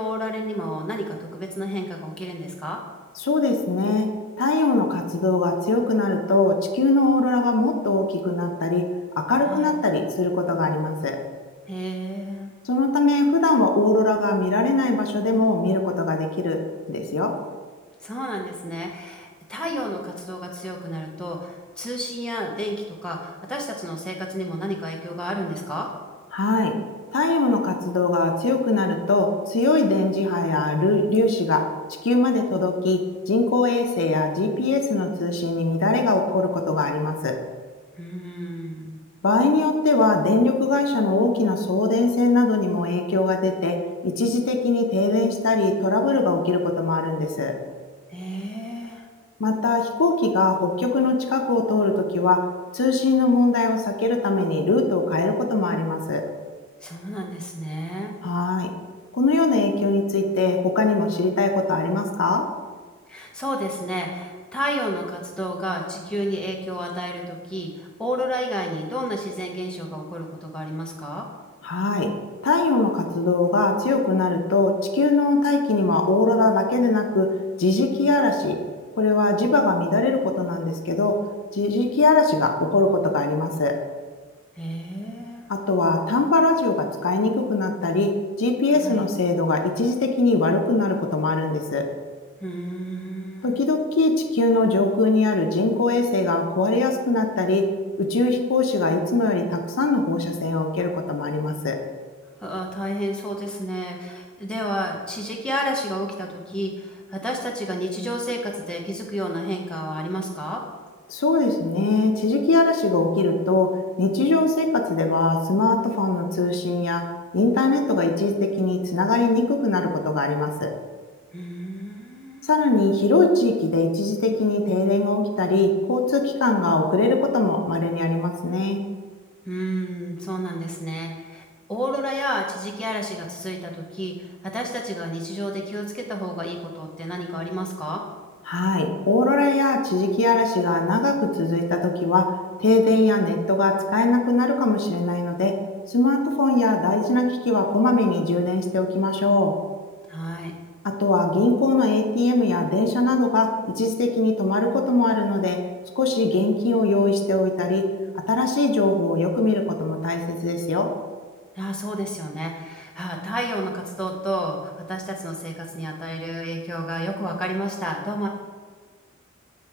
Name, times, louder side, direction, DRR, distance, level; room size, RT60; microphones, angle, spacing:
voice 1, 0.0-2.8 9.4-9.7 11.7-12.5 18.0-25.9 38.0-39.0 48.1-49.1 56.8-58.1 63.1-71.3 84.6-85.4 88.7-89.1 92.4-93.5 102.4-110.6 121.3-122.5 129.4-131.4 131.7-138.0 150.1-150.6 161.5-168.3, equal, 5° left, -1 dB, 0.7 m, -30 dB
voice 2, 3.2-8.9 9.2-11.2 12.7-17.4 26.3-26.8 27.1-31.7 32.0-37.4 39.2-47.6 49.4-52.5 52.7-56.2 58.2-58.7 59.1-62.5 71.6-72.1 72.4-78.6 79.0-81.2 81.5-83.8 85.5-88.1 88.4-91.9 93.4-97.7 98.0-101.8 111.1-117.1 117.3-120.7 122.4-128.8 138.5-145.6 145.9-149.6 150.8-155.6 156.0-157.9 158.3-160.9, left 3 dB, 75° left, 5 dB, 0.6 m, -21 dB
7.6 x 3.3 x 4.5 m, 1.5 s
head